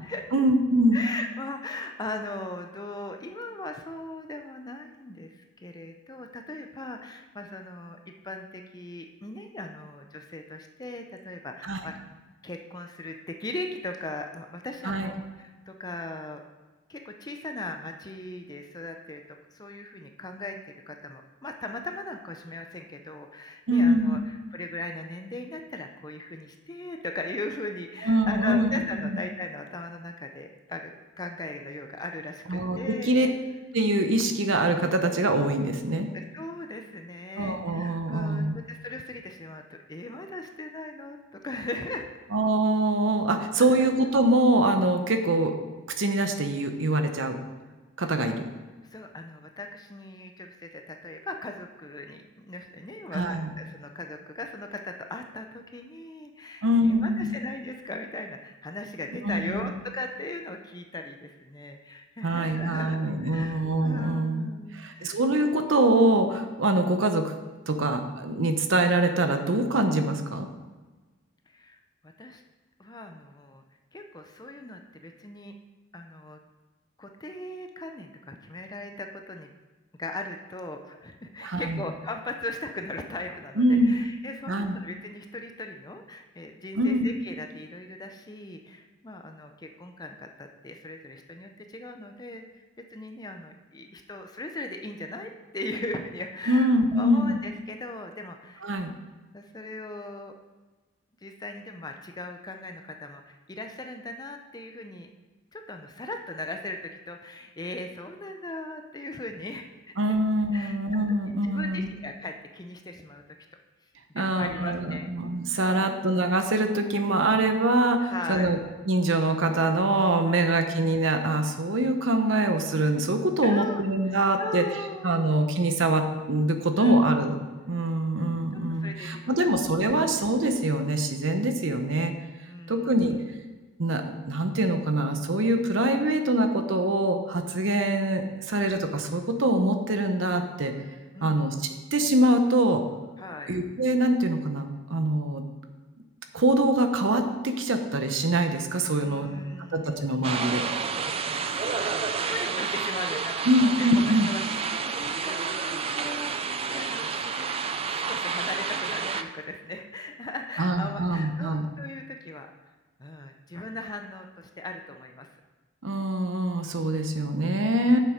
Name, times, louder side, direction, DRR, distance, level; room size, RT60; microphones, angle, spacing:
voice 1, 0.3-1.0 11.6-11.8 14.8-15.1 23.7-24.2 28.0-28.8 29.0-29.1 32.5-33.3 33.7-36.1 37.4-38.6 42.3-45.5 46.0-47.4 48.0-48.5 53.1-53.5 56.6-57.3 59.2-59.7 62.2-64.5 64.8-67.3 67.7-70.5 81.4-81.8 83.6-84.0 84.5-84.8 86.8-87.1 96.5-97.4 98.6-98.9 110.0-112.0 114.1-118.6 118.9-124.6 125.0-127.4 127.7-132.1 132.7-133.2 133.8-140.7 141.2-142.8 143.5-145.4 146.3-149.3 149.7-150.6 153.5-154.3 160.6-161.7 165.8-168.0, right 1 dB, 75° right, 7 dB, 0.8 m, -24 dB
voice 2, 0.9-11.9 12.4-15.2 15.4-16.4 16.9-33.3 36.1-42.1 43.6-43.9 48.0-48.3 48.9-65.2 71.5-71.8 72.0-72.4 72.8-73.6 73.9-75.6 75.9-76.4 77.0-79.5 80.0-98.7 99.3-100.3 101.2-105.1 105.5-109.7 110.5-110.8 111.4-113.2 114.1-115.1 115.7-115.9 118.0-118.6 120.3-120.6 123.4-125.4 126.8-127.0 128.7-129.5 129.9-130.2 132.5-133.2 141.1-141.5 143.2-143.5 148.9-150.3 151.0-162.5 163.0-165.3 167.8-168.0, left 2 dB, 20° left, 5 dB, 0.6 m, -38 dB
sound 1, 150.2-159.2, right 5 dB, 30° right, 0.4 m, -30 dB
7.6 x 6.7 x 5.1 m, 1.3 s
head